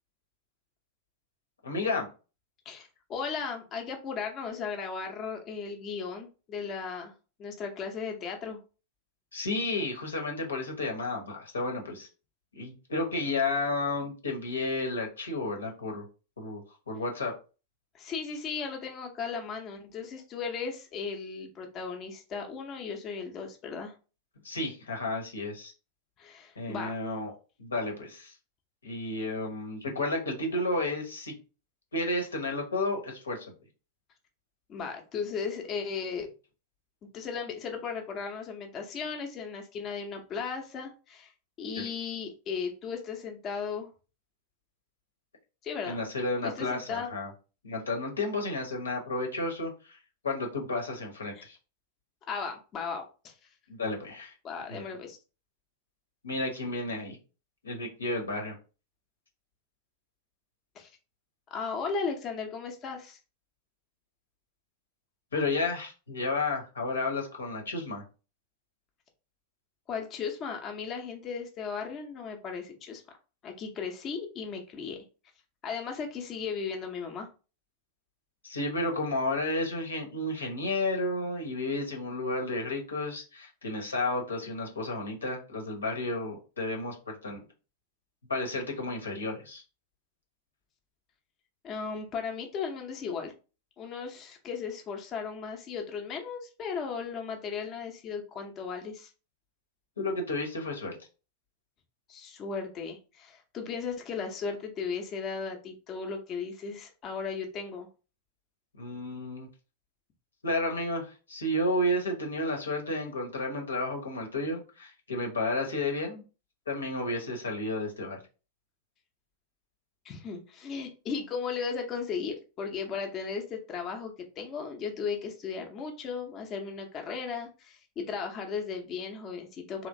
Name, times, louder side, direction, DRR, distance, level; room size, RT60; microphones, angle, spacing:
voice 1, 1.6-2.1 9.3-12.1 12.6-16.1 16.4-17.3 24.4-25.7 26.6-27.3 27.6-28.3 28.8-31.4 31.9-33.5 41.8-41.9 45.9-47.3 47.6-50.0 50.2-51.6 53.7-54.3 54.7-54.8 56.2-57.2 57.6-58.5 65.3-68.0 78.4-87.4 88.3-89.6 100.0-101.0 108.8-109.5 110.4-116.2 116.7-118.2, left 2 dB, 75° left, 1 dB, 0.9 m, -32 dB
voice 2, 2.6-7.1 7.4-8.6 17.9-23.9 26.2-26.9 34.7-36.3 37.1-41.3 41.6-43.9 45.6-46.0 46.4-47.1 51.3-51.4 52.3-53.3 54.4-55.2 60.7-60.9 61.5-63.2 69.9-73.0 73.4-75.0 75.6-77.3 91.6-93.3 93.8-99.1 102.1-107.9 120.0-129.9, left 5 dB, 30° left, 2 dB, 0.7 m, -36 dB
3.1 x 2.8 x 2.7 m, 0.33 s
figure-of-eight pair, 90°, 0 cm